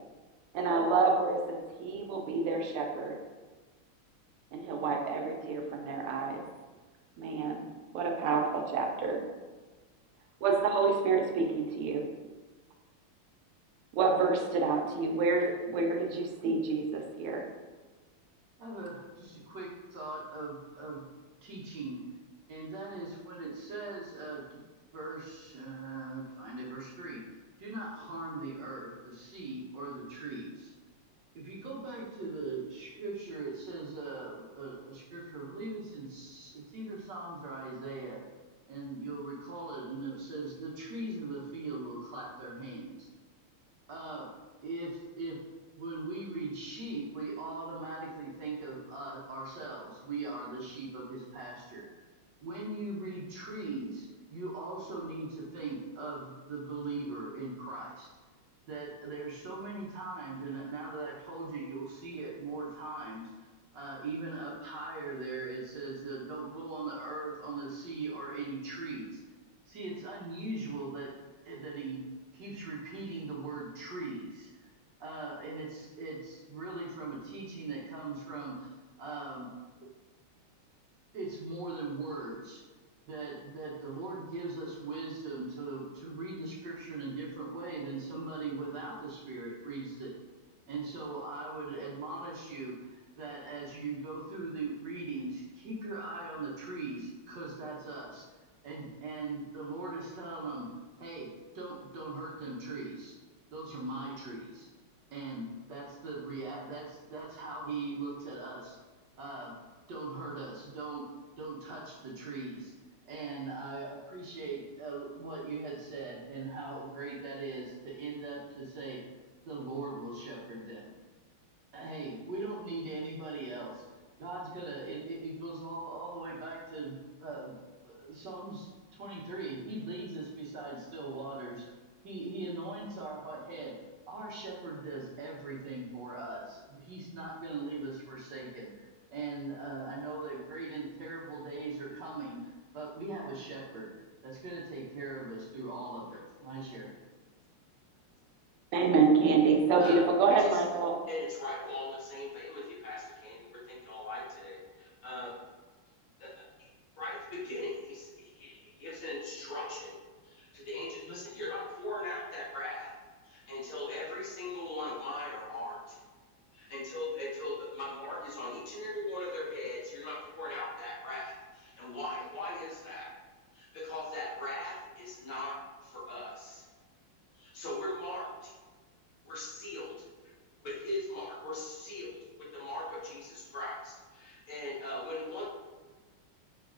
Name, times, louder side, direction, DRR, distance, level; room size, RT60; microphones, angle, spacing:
voice 1, 0.5-3.2 4.5-6.4 7.2-7.6 7.9-9.2 10.4-12.1 13.9-17.5 148.7-150.9, right 4 dB, 85° right, 2 dB, 1.5 m, -28 dB
voice 2, 18.6-21.1 21.4-22.0 22.5-24.6 24.9-27.2 27.6-30.7 31.3-38.2 38.7-43.1 43.9-44.3 44.6-45.4 45.8-51.9 52.4-58.1 58.7-63.5 63.7-69.2 69.7-72.1 72.3-74.7 75.0-79.5 79.8-79.9 81.1-82.6 83.1-90.1 90.7-98.3 98.6-100.7 101.0-103.2 103.5-104.7 105.1-108.8 109.2-109.5 109.9-111.1 111.4-112.7 113.1-119.0 119.4-120.9 121.7-123.8 124.2-127.6 127.8-131.7 132.0-133.7 134.1-143.9 144.2-146.9, right 3 dB, 65° right, -4 dB, 1.4 m, -40 dB
voice 3, 149.8-150.6 151.1-155.4 156.2-156.3 156.6-156.7 157.0-159.9 160.2-162.9 163.2-166.0 166.5-173.1 173.5-176.7 177.3-178.5 179.2-180.1 180.6-185.5, left 2 dB, 70° left, -7 dB, 2.1 m, -40 dB
5.2 x 4.0 x 2.4 m, 1.3 s
omnidirectional pair, 2.4 m